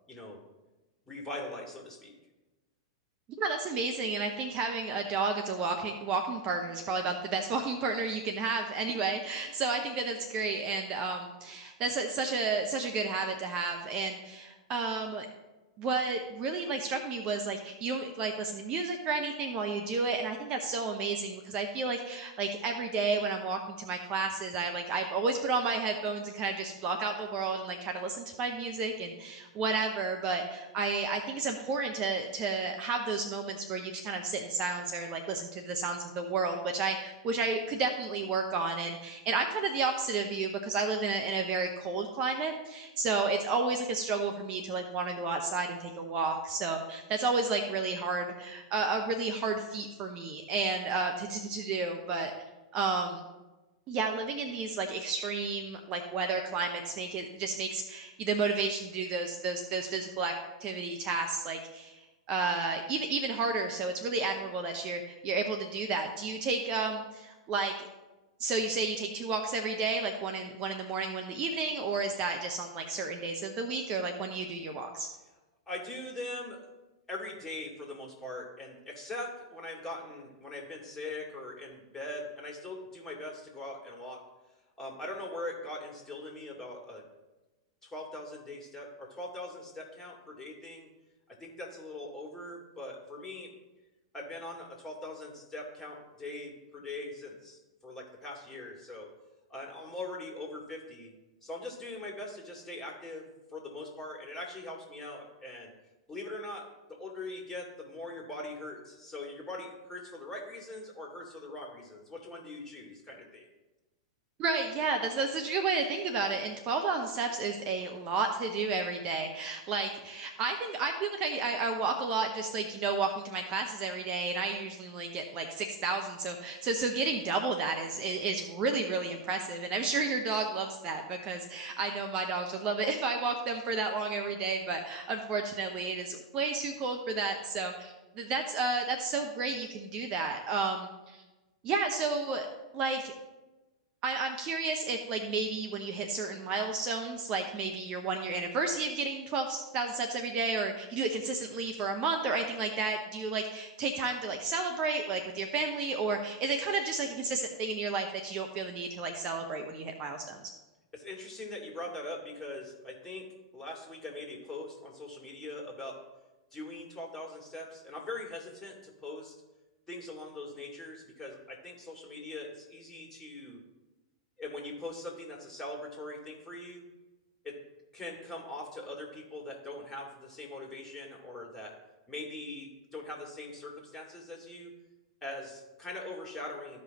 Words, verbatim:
you know, revitalized, so to speak. Yeah, that's amazing, and I think having a dog as a walking walking partner is probably about the best walking partner you can have anyway. So I think that that's great, and um, that's su- such a such a good habit to have. And um, what really like struck me was like you don't like listen to music or anything while you do it, and I think that's so amazing because I feel like like every day when I'm walking to my classes, I like I always put on my headphones and kind of just block out the world and like try to listen to my music and whatever. But I I think it's important to to have those moments where you just kind of sit in silence or like listen to the sounds of the world, which I which I could definitely work on. And and I'm kind of the opposite of you because I live in a in a very cold climate. So it's always like a struggle for me to like want to go outside and take a walk. So that's always like really hard, uh, a really hard feat for me and uh to to, to do. But um yeah, living in these, like, extreme, like, weather climates make it just makes the motivation to do those those those physical activity tasks, like, uh, even even harder, so it's really admirable that you're you're able to do that. Do you take, um, like so you say you take two walks every day, like, one in one in the morning, one in the evening, or is that just on, like, certain days of the week, or, like, when do you do your walks? I do them every day for the most part, and except when I've gotten when I've been sick or in bed, and I still do my best to go out and walk. Um, I don't know where it got instilled in me about a twelve thousand day step or twelve thousand step count per day thing. I think that's a little over, but for me, I've been on a twelve thousand step count day per day since for like the past year. So, uh, and I'm already over fifty. So I'm just doing my best to just stay active for the most part. And it actually helps me out. And believe it or not, the older you get, the more your body hurts. So your body hurts for the right reasons or it hurts for the wrong reasons. Which one do you choose kind of thing? Right, yeah, that's that's such a good way to think about it, and twelve thousand steps is a lot to do every day. Like, I think I feel like I I I walk a lot just, like, you know, walking to my classes every day, and I usually only get, like, six thousand, so so so getting double that is is is really, really impressive, and I'm sure your dog loves that because I know my dogs would love it if I walked them for that long every day, but unfortunately, it is way too cold for that, so th that's, uh, that's so great you can do that. Um, yeah, so, like I I'm curious if, like, maybe when you hit certain milestones, like, maybe your one-year anniversary of getting twelve thousand steps every day, or you do it consistently for a month or anything like that, do you, like, take time to, like, celebrate, like, with your family, or is it kind of just, like, a consistent thing in your life that you don't feel the need to, like, celebrate when you hit milestones? It's interesting that you brought that up because I think last week I made a post on social media about doing twelve thousand steps, and I'm very hesitant to post things along those natures because I think social media it's easy to and when you post something that's a celebratory thing for you, it can come off to other people that don't have the same motivation or that maybe don't have the same circumstances as you as kind of overshadowing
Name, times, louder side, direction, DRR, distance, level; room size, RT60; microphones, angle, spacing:
voice 1, 0.1-0.4 1.1-2.2 75.7-76.7 77.1-84.3 84.8-87.0 87.8-90.9 91.3-93.5 94.1-99.1 99.5-101.1 101.4-105.7 106.1-113.5 160.9-166.0 166.5-169.3 169.9-173.6 174.4-176.9 177.4-177.6 177.9-181.8 182.1-184.7 185.2-186.8, left 2 dB, 15° left, -1 dB, 2.3 m, -42 dB
voice 2, 3.4-15.3 15.8-52.3 52.7-53.2 53.9-60.3 60.6-62.0 62.3-67.9 68.4-75.1 114.4-141.2 141.6-142.5 142.7-143.1 144.0-160.4, right 4 dB, 35° right, 5 dB, 0.8 m, -32 dB
14.0 x 5.2 x 2.9 m, 1.1 s
figure-of-eight pair, 100°, 3 cm